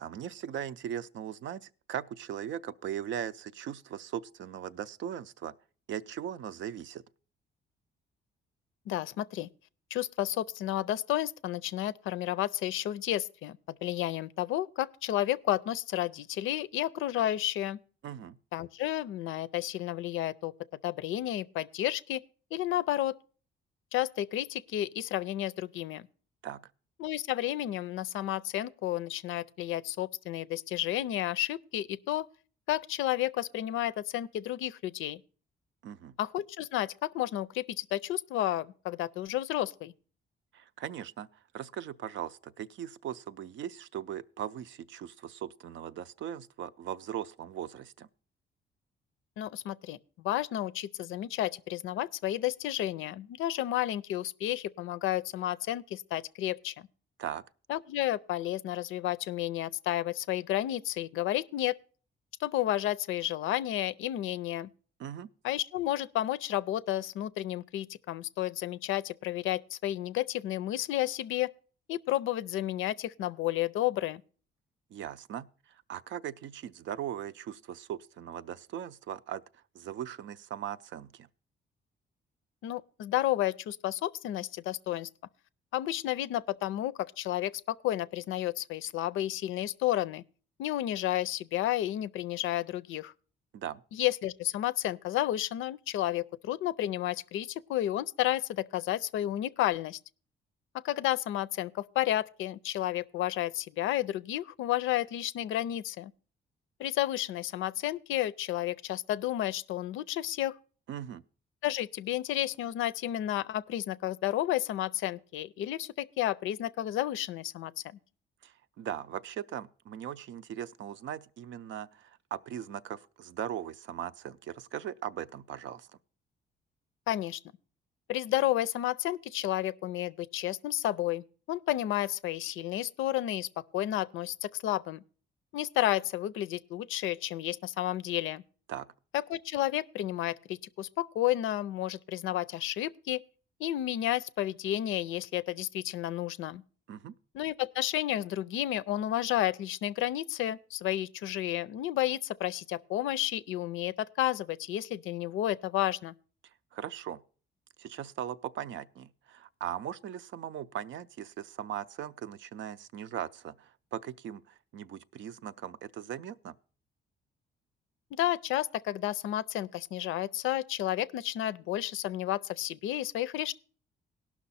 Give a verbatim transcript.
А мне всегда интересно узнать, как у человека появляется чувство собственного достоинства и от чего оно зависит. Да, смотри. Чувство собственного достоинства начинает формироваться еще в детстве, под влиянием того, как к человеку относятся родители и окружающие. Мгм. Также на это сильно влияет опыт одобрения и поддержки, или наоборот, частой критики и сравнения с другими. Так. Ну и со временем на самооценку начинают влиять собственные достижения, ошибки и то, как человек воспринимает оценки других людей. Мгм. А хочешь узнать, как можно укрепить это чувство, когда ты уже взрослый? Конечно. Расскажи, пожалуйста, какие способы есть, чтобы повысить чувство собственного достоинства во взрослом возрасте? Ну, смотри, важно учиться замечать и признавать свои достижения. Даже маленькие успехи помогают самооценке стать крепче. Так. Также полезно развивать умение отстаивать свои границы и говорить «нет», чтобы уважать свои желания и мнения. Мгм. А еще может помочь работа с внутренним критиком. Стоит замечать и проверять свои негативные мысли о себе и пробовать заменять их на более добрые. Ясно. А как отличить здоровое чувство собственного достоинства от завышенной самооценки? Ну, здоровое чувство собственности, достоинства обычно видно потому, как человек спокойно признает свои слабые и сильные стороны, не унижая себя и не принижая других. Да. Если же самооценка завышена, человеку трудно принимать критику, и он старается доказать свою уникальность. А когда самооценка в порядке, человек уважает себя и других, уважает личные границы. При завышенной самооценке человек часто думает, что он лучше всех. Мгм. Скажи, тебе интереснее узнать именно о признаках здоровой самооценки или все-таки о признаках завышенной самооценки? Да, вообще-то мне очень интересно узнать именно о признаках здоровой самооценки. Расскажи об этом, пожалуйста. Конечно. При здоровой самооценке человек умеет быть честным с собой. Он понимает свои сильные стороны и спокойно относится к слабым. Не старается выглядеть лучше, чем есть на самом деле. Так. Такой человек принимает критику спокойно, может признавать ошибки и менять поведение, если это действительно нужно. Мгм. Ну и в отношениях с другими он уважает личные границы, свои и чужие, не боится просить о помощи и умеет отказывать, если для него это важно. Хорошо. Сейчас стало попонятней. А можно ли самому понять, если самооценка начинает снижаться? По каким-нибудь признакам это заметно? Да, часто, когда самооценка снижается, человек начинает больше сомневаться в себе и своих решениях.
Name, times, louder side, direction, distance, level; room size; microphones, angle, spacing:
voice 1, 0.0-5.5 5.9-7.0 18.0-18.4 26.4-26.6 35.8-36.1 40.5-41.3 41.5-48.1 57.2-57.4 65.0-65.3 74.9-79.4 79.7-81.3 93.5-93.8 110.9-111.2 118.4-125.9 138.7-138.9 146.9-147.1 156.7-157.2 157.8-166.6, right 10 dB, 70° right, 0.5 m, -39 dB
voice 2, 8.9-9.5 9.9-17.8 18.5-20.5 20.8-22.2 22.5-23.1 23.9-26.0 27.0-32.3 32.7-35.2 36.2-39.9 49.4-50.0 50.2-56.9 57.7-61.8 62.4-64.7 65.4-71.5 71.9-74.2 82.6-85.1 85.7-90.2 90.6-93.1 93.9-100.0 100.8-106.1 106.8-110.6 111.6-117.7 127.1-127.4 128.1-133.5 133.7-135.0 135.5-138.4 139.1-143.2 143.6-146.6 147.3-156.1 168.1-173.5, left 13 dB, 85° left, 0.5 m, -31 dB
18.0 x 6.0 x 4.1 m
cardioid pair, 90°, 20 cm